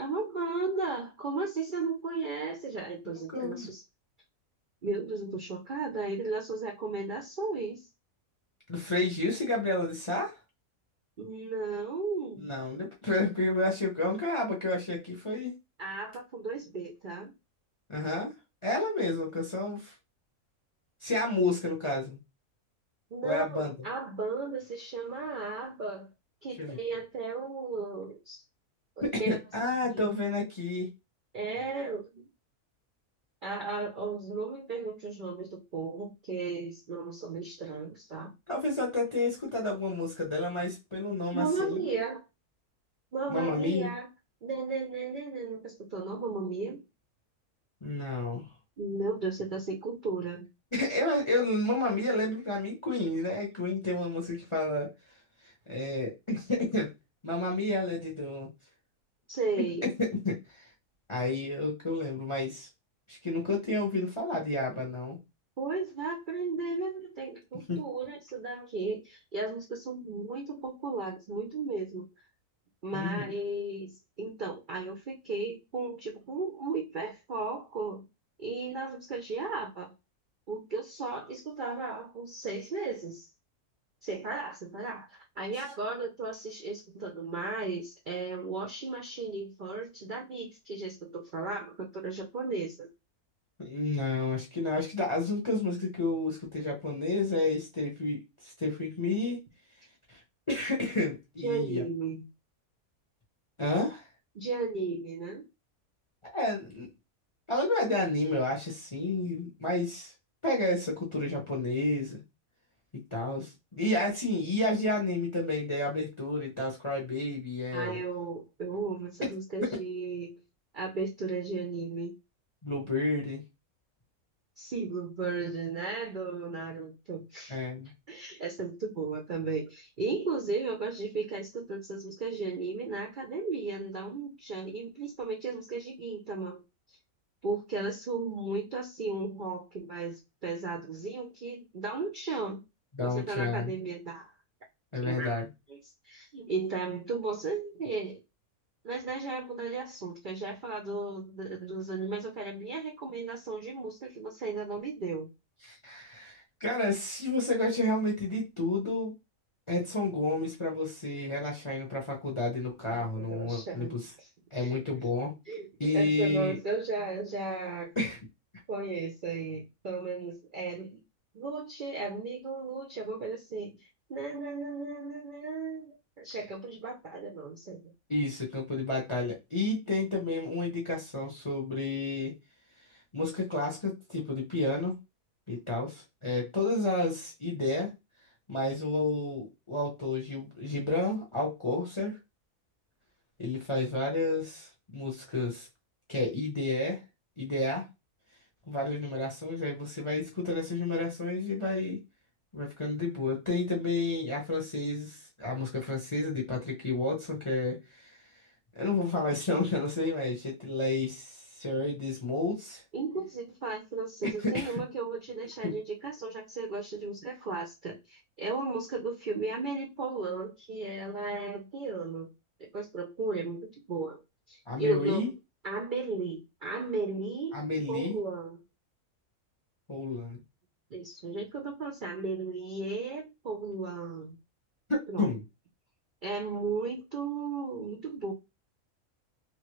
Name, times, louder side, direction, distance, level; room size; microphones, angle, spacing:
voice 1, 0.0-3.8 4.8-7.9 11.2-12.5 15.8-17.3 23.1-26.1 26.4-28.4 29.0-29.4 29.9-30.1 31.3-32.3 33.4-38.3 41.3-42.2 43.1-44.1 44.4-46.8 48.8-50.5 59.3-59.9 65.6-72.1 72.8-78.0 78.4-79.9 80.5-83.3 84.0-92.9 101.4-102.3 104.4-105.5 117.7-120.4 120.7-122.2 124.6-127.6 128.1-136.6 137.4-142.6 143.0-144.3 145.0-145.4 145.7-145.8 146.0-148.2 148.8-155.3 163.2-164.3 164.5-164.8 165.5-167.9 168.7-171.0 171.3-177.9 212.9-222.3 222.6-224.2 224.5-225.3 225.6-227.6 227.9-228.6 230.9-234.4 235.1-235.3 236.2-238.3, right 4 dB, 60° right, 0.5 m, -35 dB
voice 2, 3.3-3.7 8.7-10.4 12.4-15.5 17.9-18.3 18.6-19.9 21.0-22.2 23.2-23.7 26.6-26.8 29.0-30.9 38.5-41.8 43.3-43.9 47.8-48.5 50.7-54.9 55.7-56.9 57.2-58.5 59.6-59.7 60.0-60.6 61.1-62.7 63.1-65.2 67.7-67.8 72.9-73.3 93.6-99.4 100.1-100.2 100.5-101.8 103.6-104.1 106.3-106.9 107.5-110.1 110.4-112.2 112.9-118.0 122.6-123.4 127.5-127.9 142.9-143.8 144.9-145.5 155.6-159.2 159.7-164.1 164.5-165.3 165.8-166.6 168.0-168.2 178.1-182.3 183.1-185.0 185.5-187.9 188.5-192.2 193.4-195.7 196.1-197.0 197.4-197.8 198.7-202.0 202.5-208.2 208.8-212.8 214.4-214.7 215.6-215.7 224.7-225.3 227.5-228.2 229.9-230.4 234.9-235.4, left 2 dB, 30° left, 0.6 m, -31 dB
2.8 x 2.5 x 3.0 m
omnidirectional pair, 1.5 m